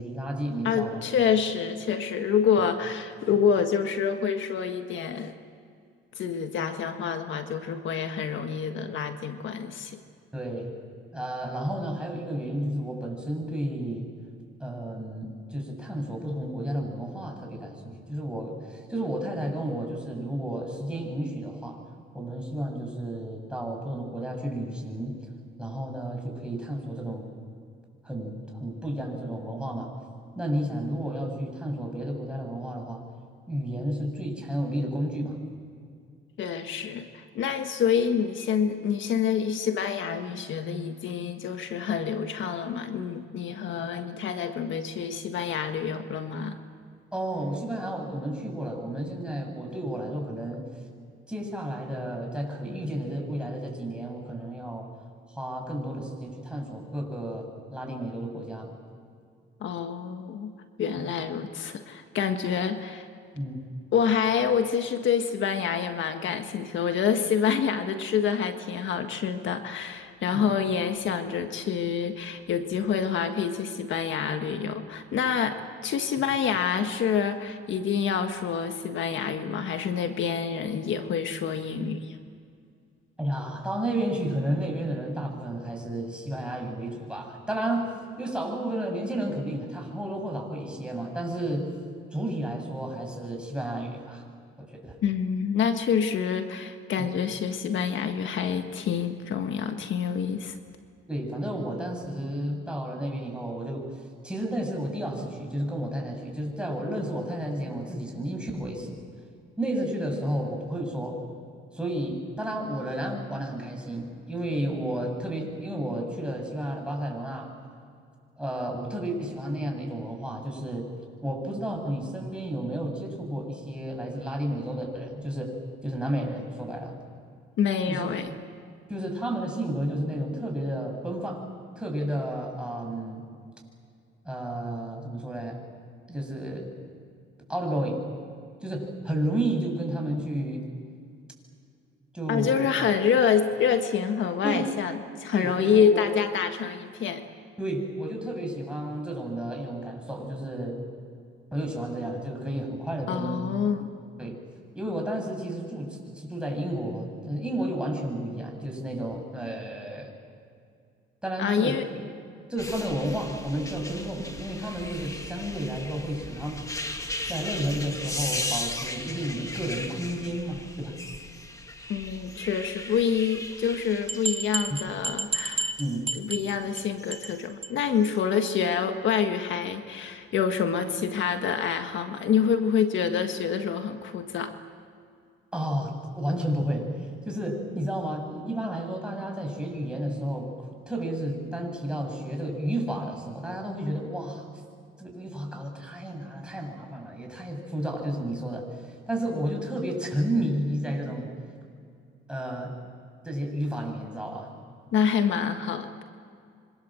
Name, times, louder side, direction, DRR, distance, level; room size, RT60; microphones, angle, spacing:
voice 1, 0.0-1.0 3.3-3.4 10.3-10.8 11.1-14.1 14.6-21.8 22.1-25.2 25.6-27.2 28.0-29.9 30.3-33.0 33.5-35.4 47.1-50.7 51.3-54.9 55.4-58.7 60.9-61.1 63.3-63.6 70.3-70.5 83.2-91.7 92.1-94.2 94.6-95.0 97.0-97.1 101.1-109.0 109.6-111.2 111.7-117.5 118.4-120.9 121.2-127.0 127.9-128.1 128.9-131.5 131.8-133.3 134.2-135.6 136.1-136.7 137.5-138.0 138.6-140.7 142.1-142.7 144.4-144.7 145.3-146.1 147.6-150.8 151.5-153.4 154.2-154.4 154.7-160.1 161.2-161.7 162.5-166.6 167.3-171.0 174.7-174.8 175.8-176.1 185.5-194.5 195.0-201.3 202.3-202.7 203.2-204.5, right 1 dB, 5° right, 1 dB, 7.6 m, -32 dB
voice 2, 0.6-5.3 6.1-10.0 36.4-46.6 59.6-60.5 60.8-63.1 63.9-82.1 95.0-100.6 127.6-128.3 142.3-147.2 153.1-153.9 161.4-161.8 171.9-175.7 176.1-184.5 204.9-205.9, left 7 dB, 70° left, 7 dB, 1.6 m, -27 dB
sound 1, 162.6-176.0 176.9-177.4 178.0-178.1, left 2 dB, 15° left, 2.2 m, -37 dB
sound 2, 173.6-173.7 174.1-176.8 177.1-177.4 177.6-177.7 178.0-178.1 178.5-178.6, right 3 dB, 30° right, 1.4 m, -31 dB
27.0 x 25.5 x 7.7 m, 2.3 s
cardioid pair, 90°, 20 cm